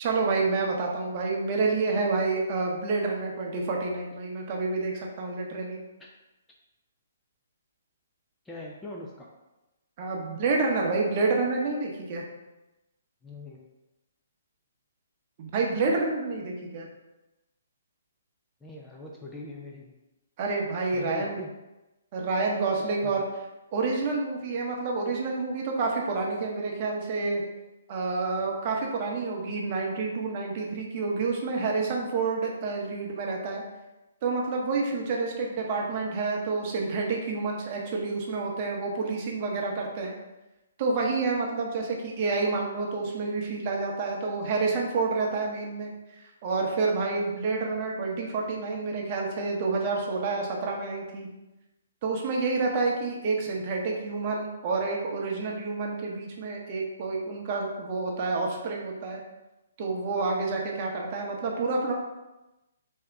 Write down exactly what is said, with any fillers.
चलो भाई मैं बताता हूँ भाई, मेरे लिए है भाई blade runner twenty forty nine भाई, मैं कभी भी देख सकता हूँ लिटरली। क्या है प्लॉट उसका? ब्लेड रनर भाई, ब्लेड रनर नहीं देखी क्या? नहीं। भाई ब्लेड रनर नहीं देखी क्या? नहीं यार वो छोटी भी है मेरी। अरे भाई मैंने रायन, इतनी। रायन गॉसलिंग, और ओरिजिनल मूवी है, मतलब ओरिजिनल मूवी तो काफी पुरानी है मेरे ख्याल से, आ, काफी पुरानी होगी, नाइंटी टू नाइंटी थ्री की होगी, उसमें हैरिसन फोर्ड लीड में रहता है। तो मतलब वही फ्यूचरिस्टिक डिपार्टमेंट है, तो सिंथेटिक ह्यूमंस एक्चुअली उसमें होते हैं, वो पुलिसिंग वगैरह करते हैं। तो वही है, मतलब जैसे कि एआई मान लो, तो उसमें भी फील आ जाता है, तो हैरिसन फोर्ड रहता है मेन में। और फिर भाई blade runner twenty forty nine मेरे ख्याल से दो हज़ार सोलह या सत्रह में आई थी। तो उसमें यही रहता है कि एक सिंथेटिक ह्यूमन और एक ओरिजिनल ह्यूमन के बीच में एक कोई उनका वो होता है, ऑफस्प्रिंग होता है। तो वो आगे जाके क्या करता है, मतलब पूरा प्लॉट।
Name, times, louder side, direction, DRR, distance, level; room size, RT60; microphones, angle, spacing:
voice 1, 0.0-5.8 10.0-12.2 15.4-16.9 20.4-21.4 22.1-23.2 23.7-27.4 27.9-33.6 34.2-40.1 40.8-45.9 46.4-51.3 52.0-59.2 59.8-61.9, right 3 dB, 40° right, -1 dB, 0.8 m, -28 dB
voice 2, 8.4-9.3 13.2-13.7 18.6-19.9 20.9-21.5 23.0-23.3, left 1 dB, 10° left, -3 dB, 0.4 m, -41 dB
3.5 x 2.8 x 3.4 m, 1.0 s
hypercardioid pair, 145°, 0 cm